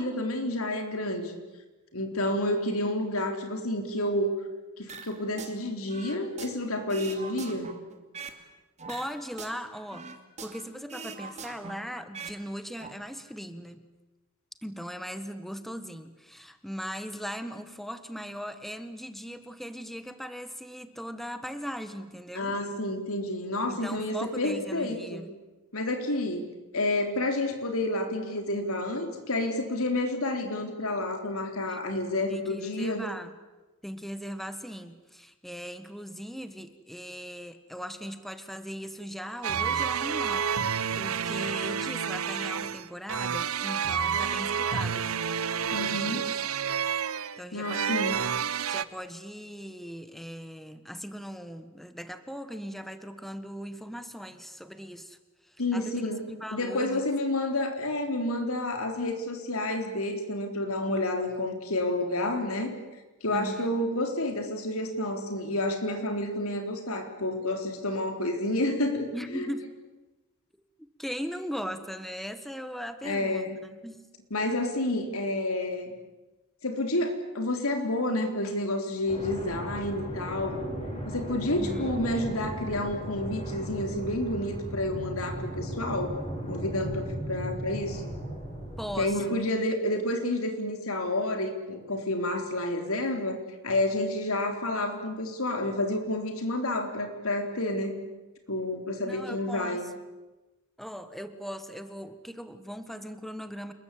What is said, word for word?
também já é grande. Então eu queria um lugar, tipo assim, que eu, que, que eu pudesse ir de dia. Esse lugar pode ir de dia? Pode ir lá, ó. Porque se você parar pra pensar, lá de noite é, é mais frio, né? Então é mais gostosinho. Mas lá é, o forte maior é de dia, porque é de dia que aparece toda a paisagem, entendeu? Ah, sim, entendi. Nossa, então então o ia ser foco deles é no perfeito. dia. Mas aqui, é, pra gente poder ir lá, tem que reservar antes, porque aí você podia me ajudar ligando pra lá pra marcar a reserva Tem do que dia. reservar. Tem que reservar sim. É, inclusive, é, eu acho que a gente pode fazer isso já hoje ou amanhã. Porque eu disse, lá tá em alta temporada, então tá bem disputado. Uhum. Então a gente já Ah, sim. pode, já pode ir, é, assim que eu não. Daqui a pouco a gente já vai trocando informações sobre isso. Sim, Até tem questão de sim. Depois você me valores. manda, é, me manda as redes sociais deles também para eu dar uma olhada em como que é o lugar, né? Que eu acho que Uhum. eu gostei dessa sugestão, assim, e eu acho que minha família também ia gostar, que o povo gosta de tomar uma coisinha. Quem não gosta, né? Essa é o- a pergunta. Mas assim, é, você podia, você é boa, né, com esse negócio de design e tal. Você podia, tipo, me ajudar a criar um convitezinho assim bem bonito para eu mandar pro pessoal, convidando pra, pra, pra isso? Que aí a gente Posso. podia, de- depois que a gente definisse a hora e confirmasse lá a reserva, aí a gente já falava com o pessoal, já fazia o convite e mandava pra, pra ter, né? Tipo, pra saber Não, eu quem vai. posso. Ó, eu posso. Eu vou. O que que eu, vamos fazer um cronograma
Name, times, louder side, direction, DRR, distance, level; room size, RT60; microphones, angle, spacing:
voice 1, 0.0-1.4 1.9-4.3 4.8-7.7 22.4-25.2 25.7-33.1 45.7-46.2 47.5-48.2 55.6-62.7 63.2-69.5 73.0-73.6 74.3-75.9 76.6-80.6 81.1-86.2 86.5-88.1 89.0-97.9 98.5-99.9, left 1 dB, 80° left, 5 dB, 4.0 m, -30 dB
sound 1, 4.9-5.6 5.9-8.4 8.8-10.6 10.9-12.4 12.7-12.9, right 5 dB, 35° right, 2.5 m, -42 dB
voice 2, 8.9-10.1 10.4-13.8 14.6-22.5 23.7-25.3 31.7-31.8 32.3-33.3 33.8-45.1 45.8-46.3 47.4-47.9 48.7-55.2 55.4-57.0 63.3-63.7 69.1-69.7 70.8-74.0 81.6-82.0 88.8-89.4 99.0-99.9 100.8-103.7, equal, ahead, 10 dB, 1.5 m, -39 dB
sound 2, 39.4-48.8, right 7 dB, 80° right, 0.9 m, -29 dB
sound 3, 79.1-89.1, equal, 35° left, 7.9 m, -36 dB
28.0 x 21.5 x 8.6 m, 1.1 s
head